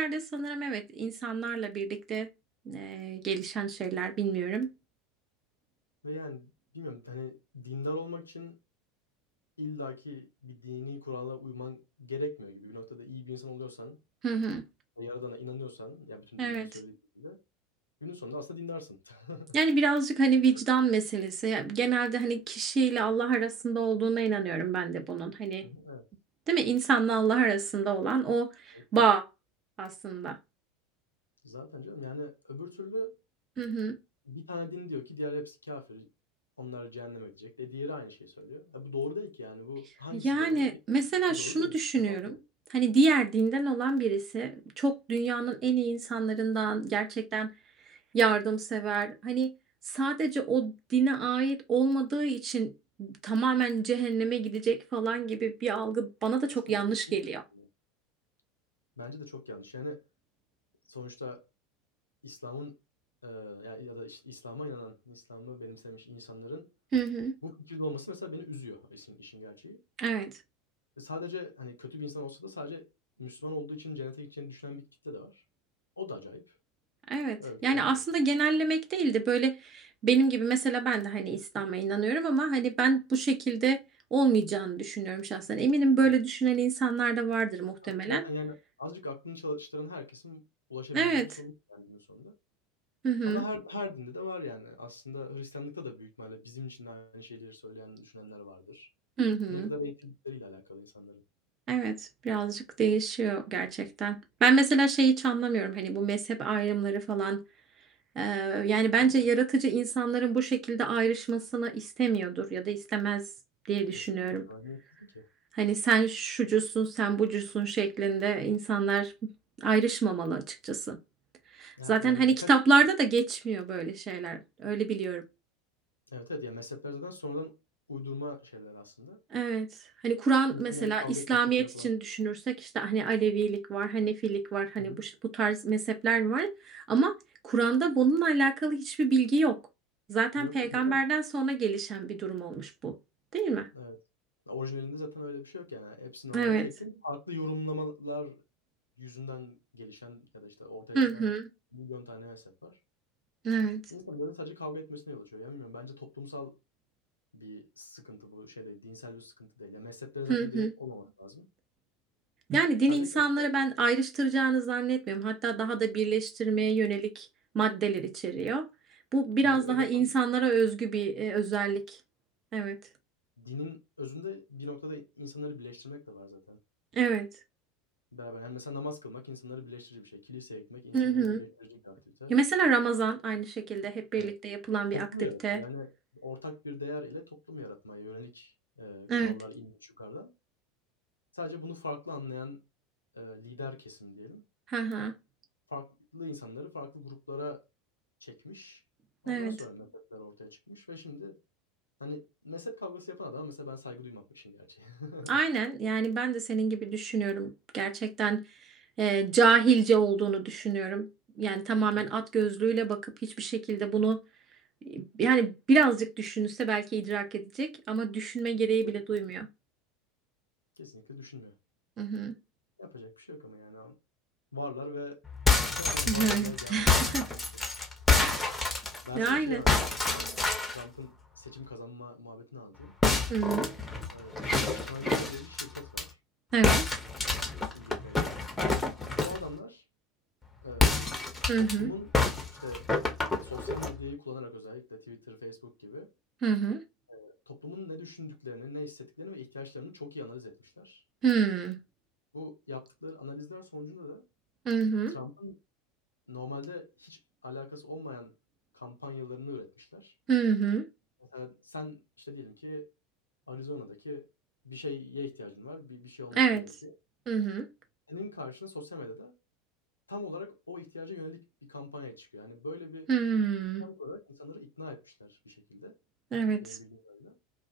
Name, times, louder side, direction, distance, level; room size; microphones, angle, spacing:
voice 1, 0.0-2.3 2.7-4.7 14.2-14.6 16.4-16.7 19.5-25.7 26.5-29.2 29.8-30.4 33.6-34.0 40.1-42.4 42.7-47.5 48.1-49.5 49.9-52.7 53.0-57.4 66.9-67.3 70.0-70.3 77.1-83.8 84.1-88.2 90.9-91.3 93.0-93.4 99.2-99.7 101.7-107.4 108.2-113.3 113.7-114.5 115.5-119.3 119.6-121.0 121.6-125.3 129.3-129.7 130.0-137.1 137.4-139.6 140.1-142.9 143.3-143.7 146.3-146.7 150.9-151.5 153.4-153.8 160.3-160.7 162.5-167.3 167.5-168.7 169.1-172.0 172.5-172.8 177.0-177.3 180.9-181.4 182.3-185.1 185.4-185.6 189.1-189.4 194.7-195.2 199.3-199.6 205.3-208.4 209.0-211.1 211.4-214.2 214.8-219.5 222.0-222.4 226.1-227.3 228.2-228.5 229.1-229.6 233.3-233.7 236.5-236.8 241.5-241.9 246.4-246.8 251.2-251.8 254.7-255.1 260.3-260.9 266.4-266.6 267.3-267.7 273.1-273.9 276.3-276.8, right 5 dB, 35° right, 0.6 m, -27 dB
voice 2, 6.0-8.6 9.6-14.0 15.0-17.4 18.0-19.6 20.5-20.6 25.6-26.0 28.7-29.0 31.4-33.1 34.3-36.1 36.6-40.8 41.3-41.8 42.0-42.4 56.7-56.8 57.1-57.2 57.5-57.6 59.0-60.0 60.9-61.4 62.2-62.8 63.2-66.7 67.4-69.8 71.0-72.9 73.2-75.4 76.0-76.6 77.4-78.2 86.0-86.2 87.8-90.4 90.7-92.3 93.2-98.9 99.5-101.2 109.0-109.1 109.7-109.9 113.9-114.2 114.5-114.8 115.1-115.3 121.8-122.5 122.8-122.9 126.1-127.6 127.9-129.2 130.5-132.1 134.8-135.0 140.4-141.0 143.7-144.0 144.5-148.4 149.0-151.3 151.7-152.8 153.9-156.6 157.3-161.5 162.9-163.5 169.4-170.1 173.4-176.6 178.1-182.3 184.2-184.3 184.9-190.3 191.3-192.6 193.1-194.4 195.7-197.6 198.2-198.8 199.2-201.4 202.0-205.4 211.9-212.1 218.8-219.0 220.8-221.5 222.8-223.9 224.5-225.2 225.5-227.6 229.0-229.7 230.1-230.3 230.7-233.0 234.1-236.2 237.7-238.4 239.1-239.8 240.6-241.1 241.5-242.1 242.5-242.9 243.4-246.1 247.1-251.0 252.3-254.2 255.1-255.5 256.3-258.3 258.7-260.1 261.3-262.9 263.5-264.3 264.6-266.9 268.1-269.3 270.1-273.1 273.8-276.0 276.6-277.4, left 3 dB, 85° left, 0.4 m, -40 dB
sound 1, 225.3-229.3 229.7-230.8 233.0-236.0 236.6-239.5 240.7-241.7 242.1-243.9, left 3 dB, 10° left, 0.7 m, -28 dB
2.3 x 2.2 x 2.4 m
figure-of-eight pair, 80°, 0 cm